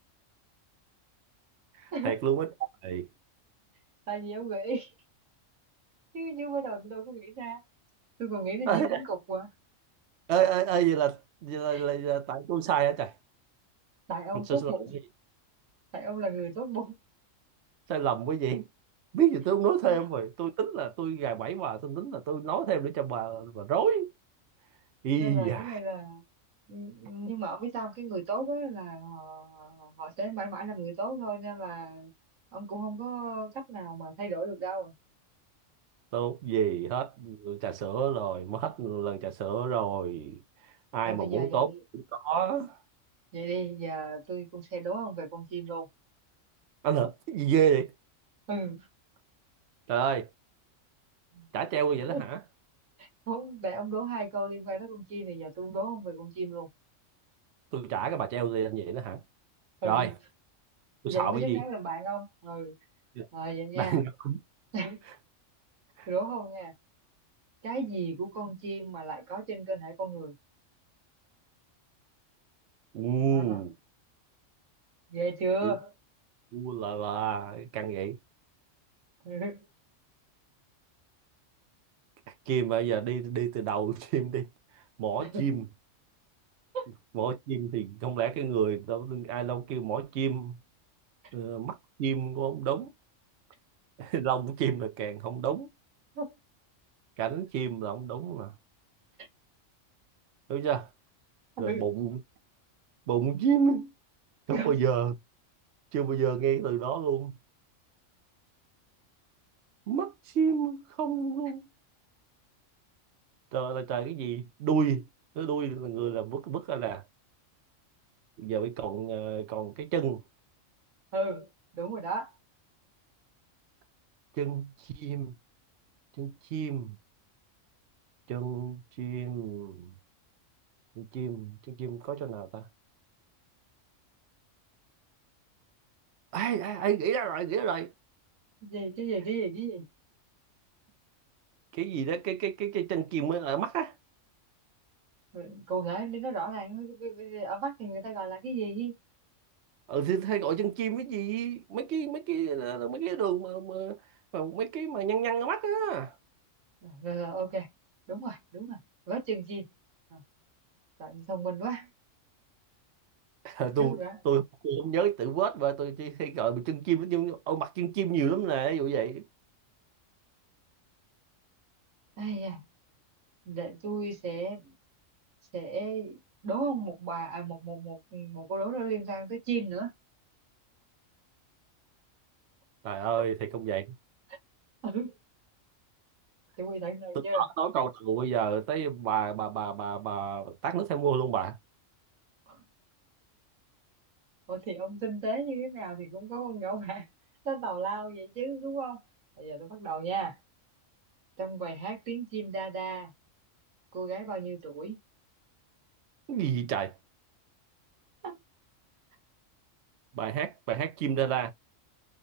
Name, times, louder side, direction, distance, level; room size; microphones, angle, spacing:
voice 1, 1.8-2.5 2.8-3.1 8.7-9.0 10.3-13.1 14.3-14.7 17.9-18.6 19.1-24.1 25.0-25.8 36.1-40.4 40.9-41.7 41.9-42.8 46.8-47.9 49.9-50.3 51.5-52.4 57.7-59.2 59.8-60.1 61.0-61.6 63.2-63.3 63.8-64.4 66.0-66.1 72.9-73.7 75.6-75.7 76.5-78.2 82.5-84.5 85.0-85.6 87.1-90.6 91.3-92.9 94.0-95.7 97.2-98.5 100.5-100.9 101.6-102.2 103.1-103.9 104.5-105.1 105.9-107.3 109.9-111.6 113.5-115.1 115.4-117.0 118.4-120.2 124.4-125.3 126.2-127.0 128.3-129.9 131.0-132.7 136.3-137.9 141.7-143.9 149.9-154.0 154.3-156.1 163.4-164.0 164.2-169.2 182.8-183.8 187.3-191.6 206.3-206.9 210.1-211.5, right 9 dB, 65° right, 0.8 m, -29 dB
voice 2, 4.1-4.9 6.1-7.6 8.2-9.5 11.7-11.8 14.1-14.9 15.9-16.9 19.9-20.0 25.2-26.2 26.7-32.1 32.5-34.9 41.1-41.8 43.3-45.9 48.5-48.9 51.3-51.5 52.1-52.3 53.0-56.7 59.8-60.1 61.1-62.7 63.3-64.0 64.7-65.0 66.1-66.7 67.6-70.3 73.2-73.6 75.1-75.9 79.2-79.7 85.2-85.5 86.7-86.9 96.2-96.3 99.2-99.3 101.6-101.9 104.5-104.7 121.1-121.5 121.7-122.3 138.6-139.8 145.3-148.9 156.8-157.7 158.1-158.8 159.1-159.7 160.1-160.2 161.0-161.9 163.8-164.2 172.2-172.7 173.5-174.7 175.5-179.9 184.8-185.1 186.6-187.5 192.5-192.6 194.5-197.1 197.5-199.0 199.4-200.4 201.4-203.1 203.9-205.0 208.2-208.4, right 4 dB, 85° right, 1.7 m, -35 dB
4.9 x 2.2 x 2.6 m
omnidirectional pair, 1.3 m